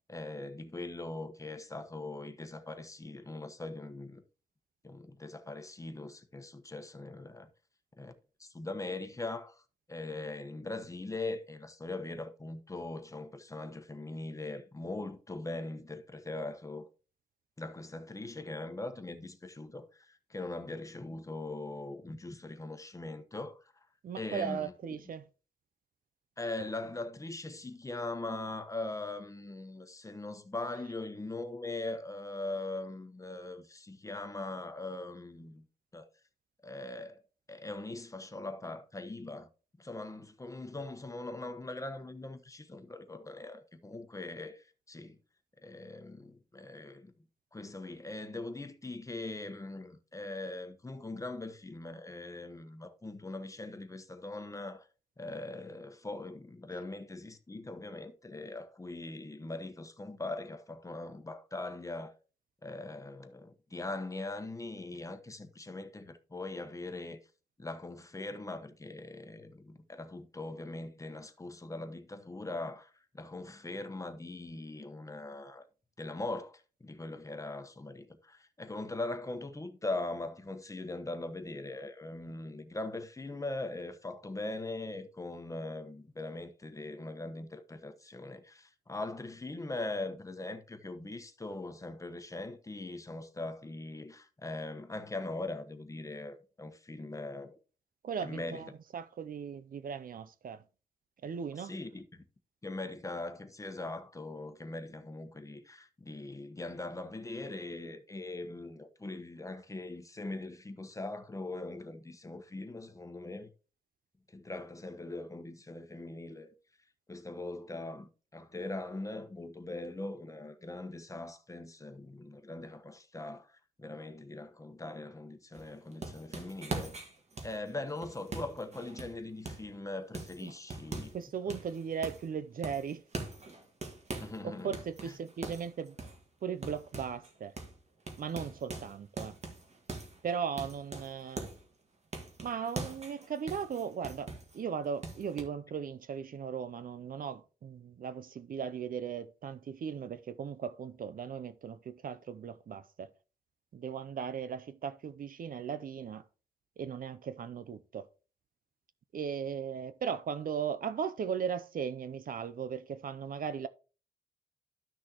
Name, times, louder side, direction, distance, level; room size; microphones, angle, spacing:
voice 1, 0.1-4.2 4.8-7.5 8.0-8.1 8.4-9.6 9.9-16.9 17.6-23.7 24.1-25.0 26.4-35.6 35.9-36.1 36.6-37.2 37.5-39.5 39.8-45.2 45.6-47.1 47.5-54.9 55.2-62.1 62.6-67.2 67.6-75.6 76.0-97.6 98.2-98.7 101.5-102.2 102.6-113.5 114.3-116.5 117.1-126.9 127.4-131.1 131.4-131.5 134.2-134.7 135.0-135.1, left 2 dB, 20° left, 1.1 m, -41 dB
voice 2, 24.0-25.2 98.0-100.6 101.2-101.7 130.4-130.5 131.1-133.0 134.4-136.0 136.4-137.5 138.2-139.3 140.2-141.4 142.4-153.1 153.7-156.2 156.8-158.1 159.1-163.7, right 7 dB, 70° right, 0.5 m, -37 dB
sound 1, 125.5-129.7 130.1-131.2 131.5-132.3 132.6-134.4 134.7-137.3 137.6-137.8 138.1-141.6 142.1-144.6 145.0-145.4, right 3 dB, 45° right, 1.8 m, -42 dB
12.0 x 6.3 x 2.9 m
wide cardioid pair, 105°, 15 cm